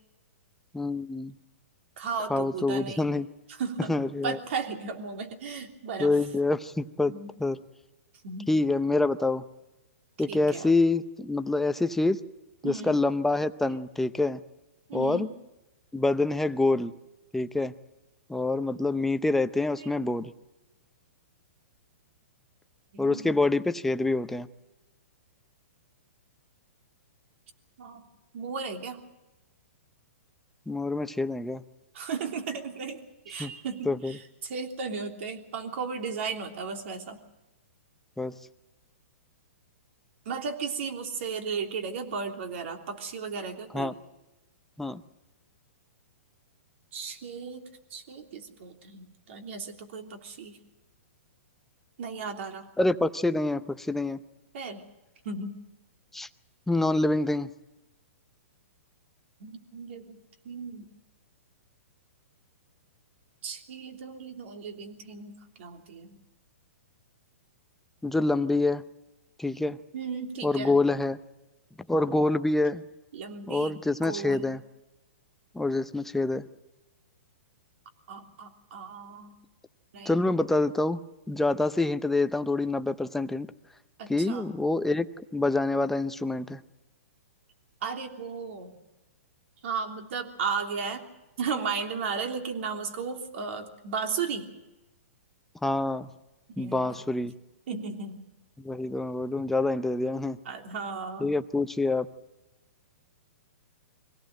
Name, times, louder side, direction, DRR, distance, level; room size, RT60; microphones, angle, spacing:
voice 1, 0.7-1.3 2.3-3.3 3.9-4.4 6.0-7.1 7.4-7.6 8.5-9.4 10.2-12.2 12.6-14.4 14.9-15.3 15.9-16.9 17.3-17.7 18.3-20.3 23.0-24.5 30.7-31.6 33.4-33.5 33.9-34.1 38.2-38.3 43.7-43.9 44.8-45.0 52.8-54.2 56.1-56.3 56.7-57.5 68.0-68.8 69.4-69.8 70.4-71.2 71.9-72.8 73.5-74.6 75.5-76.5 80.1-81.0 81.3-83.5 84.1-85.1 85.3-86.6 95.6-96.1 96.6-97.3 98.6-100.4 101.2-102.1, left 2 dB, 5° left, 11 dB, 0.6 m, -26 dB
voice 2, 2.0-3.1 3.5-4.0 4.2-6.1 7.0-7.3 8.2-8.5 10.3-10.8 12.6-13.0 14.9-15.3 19.8-19.9 22.9-23.4 27.8-28.0 28.3-29.0 31.9-33.0 33.2-37.2 40.2-43.9 46.9-50.6 52.0-52.7 54.5-54.8 55.2-55.6 59.4-60.2 60.4-60.9 63.4-66.2 69.9-70.7 73.1-74.5 78.1-79.3 79.9-80.2 84.0-84.5 87.8-88.7 89.6-91.0 91.4-94.5 96.5-96.9 97.7-98.2 100.4-101.3, right 5 dB, 55° right, 4 dB, 3.3 m, -35 dB
23.5 x 17.5 x 7.8 m, 1.0 s
hypercardioid pair, 145°, 8 cm